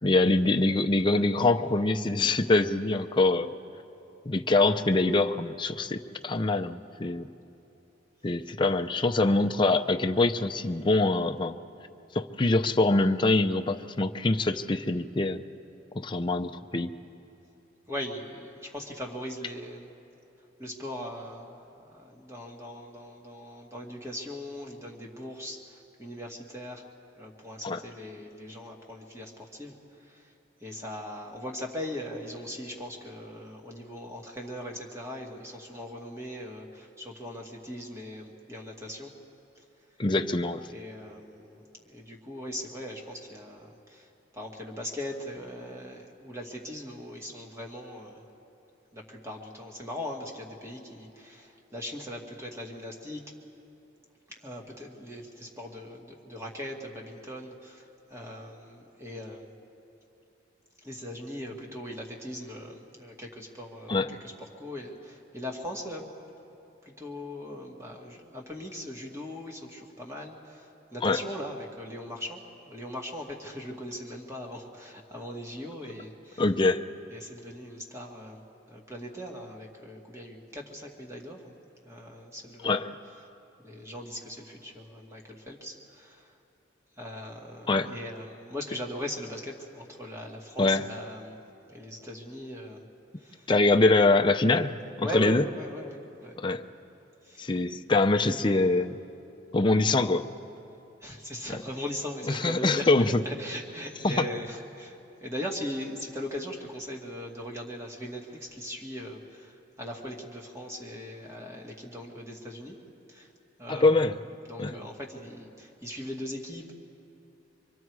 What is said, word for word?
Mais heu, les les les les grands les grands premiers c'est les États-Unis encore, heu, les quarante médailles d'or quand même sur c'est pas mal, hein, c'est c'est c'est pas mal. Je pense ça montre à à quel point ils sont aussi bons, heu, enfin, sur plusieurs sports en même temps, ils ont pas forcément qu'une seule spécialité, heu, contrairement à d'autres pays. Ouais, il- je pense qu'il favorise les, le sport euh, dans, dans, dans, dans, dans l'éducation. Il donne des bourses universitaires euh, pour Ouais, inciter les, les gens à prendre les filières sportives. Et ça, on voit que ça paye. Euh, Ils ont aussi, je pense que au niveau entraîneur, et cetera, ils, ont- ils sont souvent renommés, euh, surtout en athlétisme et, et en natation. exactement, ouais. Et, euh, et du coup, oui, c'est vrai, je pense qu'il y a, par exemple, il y a le basket euh, ou l'athlétisme où ils sont vraiment, euh, la plupart du temps. C'est marrant, hein, parce qu'il y a des pays qui, la Chine, ça va plutôt être la gymnastique, euh, peut-être les, les sports de, de, de raquettes, badminton, euh, et euh, les États-Unis, euh, plutôt, oui, l'athlétisme, euh, euh, quelques sports, euh, Ouais. quelques sports co. Et, et la France, euh, plutôt, euh, bah, ju- un peu mix, judo, ils sont toujours pas mal. Ouais. Natation, là, avec euh, Léon Marchand. Léon Marchand, en fait, je le connaissais même pas avant, avant les J O et, OK. et c'est devenu une star euh, euh, planétaire, là, avec euh, combien il y a eu? Quatre ou cinq médailles d'or. Euh, c'est Ouais. le, les gens disent que c'est le futur euh, Michael Phelps. Euh, Ouais. et euh, moi, ce que j'adorais, c'est le basket entre la, la France et, Ouais. la, et les États-Unis. euh. Tu as regardé la la finale Ouais, entre les ouais, ouais, deux? ouais, ouais, ouais, ouais. Ouais. C'est c'était un match assez, heu, rebondissant, quoi. C'est ça, rebondissant, oui, c'est le cas de le dire. Et, et d'ailleurs, si, si tu as l'occasion, je te conseille de, de regarder la série Netflix qui suit euh, à la fois l'équipe de France et euh, l'équipe d'Ang- euh, des États-Unis. Ah, pas Euh, mal. Ouais. donc, euh, en fait, ils, ils suivent les deux équipes.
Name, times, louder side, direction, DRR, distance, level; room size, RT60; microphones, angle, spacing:
voice 1, 0.0-3.5 4.3-7.3 8.2-11.6 12.1-15.4 15.9-16.9 27.6-27.8 40.0-40.6 63.9-64.1 71.0-71.2 76.4-76.8 82.6-83.0 87.7-87.9 90.6-90.8 93.5-95.4 96.4-96.6 97.4-99.0 99.5-100.3 102.3-103.2 104.0-104.3 113.7-114.1 114.6-114.7, left 2 dB, 25° left, 5 dB, 0.5 m, -24 dB
voice 2, 17.9-19.9 20.6-26.8 27.2-30.3 30.6-39.1 40.7-48.2 48.9-53.2 54.3-59.5 60.8-66.1 66.8-76.5 77.1-81.5 81.8-82.8 83.6-86.3 87.0-91.4 91.7-92.9 93.2-93.5 95.0-96.4 97.2-97.5 101.0-112.8 113.1-113.3 113.6-114.2 114.5-116.7, equal, 15° right, 0 dB, 2.0 m, -40 dB
25.5 x 24.0 x 4.7 m, 3.0 s
head